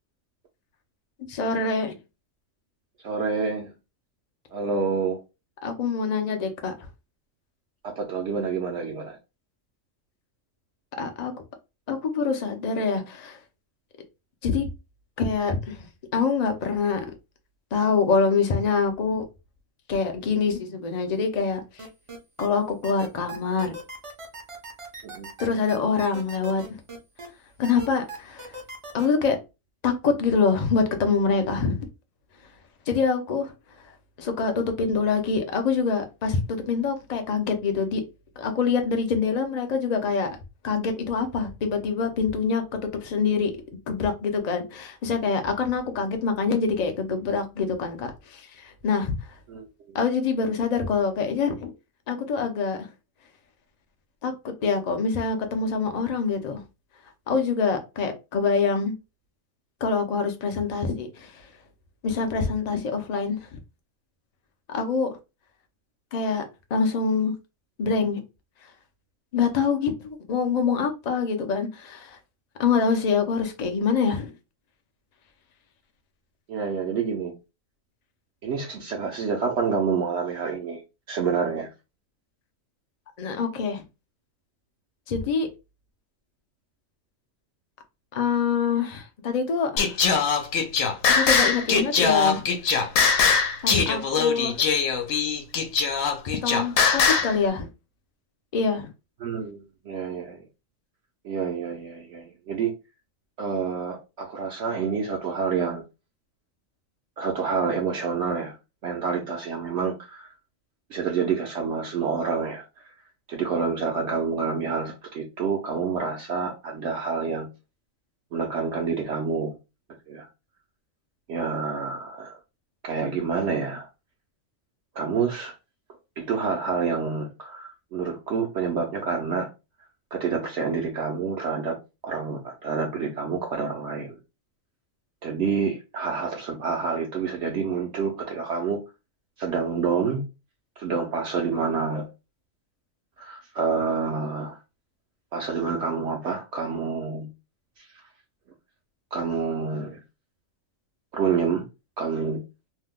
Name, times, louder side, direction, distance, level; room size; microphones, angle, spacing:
voice 1, 1.3-2.0 5.6-6.7 11.0-11.3 11.9-13.4 14.4-14.7 15.2-15.9 16.1-17.1 17.7-19.2 19.9-21.8 22.4-23.7 25.4-26.8 27.6-28.6 28.9-29.4 29.8-31.8 32.9-33.5 34.2-38.0 38.4-40.3 40.6-42.6 42.9-43.5 43.9-49.2 49.9-51.7 52.1-52.9 54.2-56.6 57.3-58.9 59.8-61.4 62.0-63.6 64.7-65.1 66.1-66.4 66.7-67.3 67.8-68.2 69.3-72.2 72.6-74.3 83.2-83.8 85.1-85.5 88.1-90.0 91.1-92.5 93.6-94.6 96.4-97.7 98.5-98.9, left 5 dB, 45° left, 0.5 m, -25 dB
voice 2, 3.0-3.7 4.5-5.2 7.8-9.2 25.0-25.3 49.5-50.0 76.5-77.3 78.4-80.8 81.1-81.7 99.2-100.4 101.2-102.7 103.4-105.8 107.2-108.5 108.8-110.3 110.9-112.6 113.3-117.5 118.3-119.6 120.1-120.3 121.3-122.4 122.8-123.9 124.9-125.5 126.2-129.5 130.1-131.8 132.0-134.2 135.2-138.8 139.4-140.2 140.8-142.1 143.2-144.6 145.3-147.3 149.1-150.0 151.1-151.6 152.0-152.4, right 5 dB, 65° right, 0.9 m, -28 dB
sound 1, 21.8-22.5 22.8-27.3 27.6-29.1, right 2 dB, 35° right, 0.5 m, -39 dB
Singing, 89.8-97.4, left 5 dB, 80° left, 1.0 m, -22 dB
2.7 x 2.1 x 3.5 m
omnidirectional pair, 1.3 m